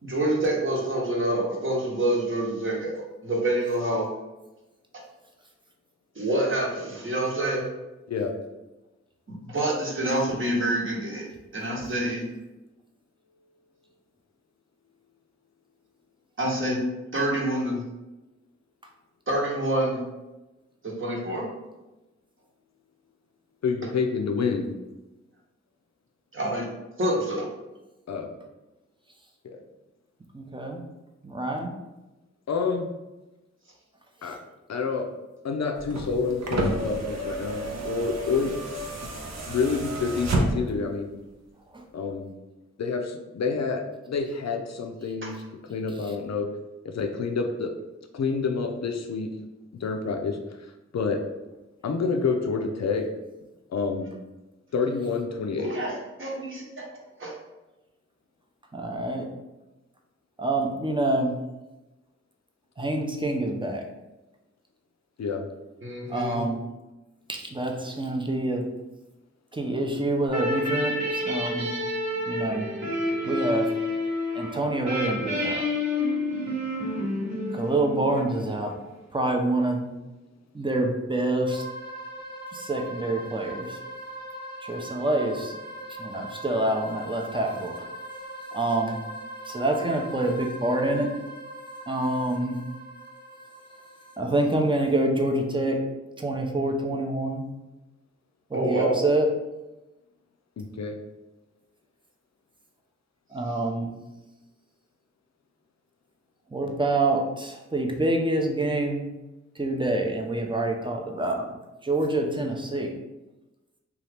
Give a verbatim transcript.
Georgia Tech plus Clemson now. Clemson plus Georgia Tech, depending on how what happens. You know what I'm saying? Yeah. But this could also be a very good game, and I say, I say thirty-one to thirty-one to twenty-four. Who you picking to win? I like Clemson. Uh, yeah. Okay, Ryan. Um, I, I don't. I'm not too sold on Clemson right now. Or, or really, the defense either. I mean, um, they have they had they had some things to clean up. I don't know if they cleaned up the cleaned them up this week during practice, but I'm gonna go Georgia Tech. Um, thirty-one twenty-eight. Alright. Um, you know, Haynes King is back. Yeah. Mm-hmm. Um, that's going to be a key issue with our defense. Um, you know, we have Antonio Williams is out. Khalil Barnes is out. Probably one of their best secondary players. Tristan Lay's, you know, still out on that left tackle. Um, so that's going to play a big part in it. Um, I think I'm going to go Georgia Tech twenty-four twenty-one with oh, the upset. Okay. Um, what about the biggest game today? And we have already talked about Georgia, Tennessee.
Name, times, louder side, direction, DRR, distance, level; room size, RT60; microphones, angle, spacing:
voice 1, 0.0-4.1 6.2-7.7 9.3-11.3 11.5-12.2 16.4-16.8 17.1-17.8 19.3-20.0 20.8-21.5 26.3-26.7 27.0-27.5 45.2-45.3 55.6-56.8 57.2-57.3 65.8-66.4 98.5-99.0, right 1 dB, 45° right, -3 dB, 0.9 m, -27 dB
voice 2, 23.6-24.7 28.1-28.3 29.4-29.6 32.5-32.9 34.2-34.4 34.7-35.1 35.4-38.5 39.5-41.1 41.9-42.3 42.8-45.4 45.7-46.5 46.8-47.7 48.1-49.3 49.7-50.4 50.9-51.2 51.8-53.1 53.7-54.1 54.7-55.7 65.2-65.5 100.6-101.0, left 5 dB, 65° left, 3 dB, 0.5 m, -28 dB
voice 3, 30.3-30.8 31.2-31.7 34.2-34.3 41.7-41.8 58.7-59.3 60.4-61.3 62.8-63.8 66.1-66.6 67.4-68.7 69.5-71.7 72.3-72.7 73.2-73.7 74.3-75.7 77.5-78.7 79.1-79.9 80.5-81.6 82.5-83.8 84.6-85.6 86.0-87.7 88.5-89.0 89.5-91.1 91.9-92.5 94.2-95.8 96.2-97.4 98.5-99.3 103.3-103.9 106.5-109.1 109.6-111.6 111.8-112.9, right 2 dB, 15° right, 1 dB, 0.5 m, -26 dB
sound 1, 35.8-40.9 42.1-42.2, right 1 dB, 65° right, 0.6 m, -30 dB
sound 2, 70.3-78.8, left 1 dB, 85° right, 1.3 m, -29 dB
sound 3, 81.5-95.0, right 1 dB, 15° left, 0.8 m, -40 dB
2.8 x 2.4 x 3.2 m, 1.0 s
cardioid pair, 45°, 29 cm